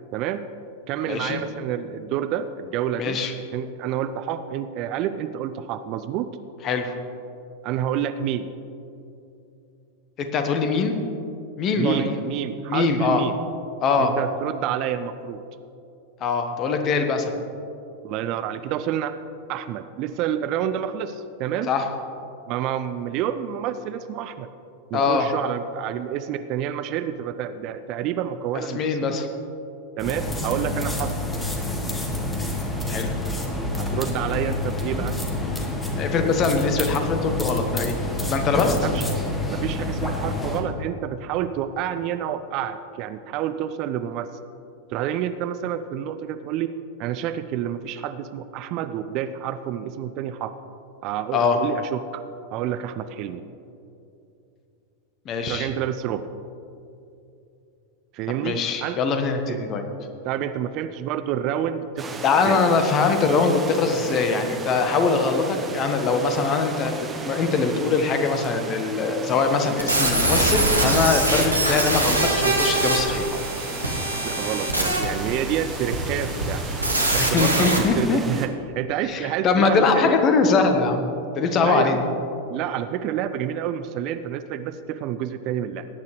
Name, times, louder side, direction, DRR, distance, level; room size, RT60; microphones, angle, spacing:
voice 1, 0.1-0.4 0.9-3.2 3.5-6.3 7.6-8.5 11.8-13.4 14.0-15.4 18.0-19.2 19.5-21.7 22.5-24.5 24.9-29.2 30.0-31.1 33.8-35.2 38.8-39.1 39.5-44.3 44.9-46.7 47.0-50.5 51.0-52.2 52.5-53.4 55.5-56.3 58.1-59.0 59.5-59.6 60.2-62.6 74.2-76.6 77.1-80.1 81.6-82.1 82.5-85.9, right 10 dB, 40° right, 11 dB, 0.4 m, -28 dB
voice 2, 1.1-1.4 3.0-3.3 6.6-6.9 10.2-11.0 11.6-12.2 12.7-13.2 13.8-14.1 16.2-17.4 21.7-21.9 24.9-25.3 28.7-29.3 32.9-33.2 36.0-38.0 38.3-38.8 51.3-51.6 55.2-55.7 58.4-59.8 62.2-66.9 67.2-73.2 77.2-78.2 79.1-82.0, left 4 dB, 30° left, 6 dB, 1.1 m, -22 dB
sound 1, 30.0-40.6, left 2 dB, 10° left, 1.4 m, -27 dB
sound 2, 62.0-78.5, right 3 dB, 15° right, 1.0 m, -35 dB
sound 3, 69.8-77.8, right 2 dB, 85° right, 1.5 m, -23 dB
17.5 x 9.6 x 3.2 m, 2.7 s
figure-of-eight pair, 90°, 0 cm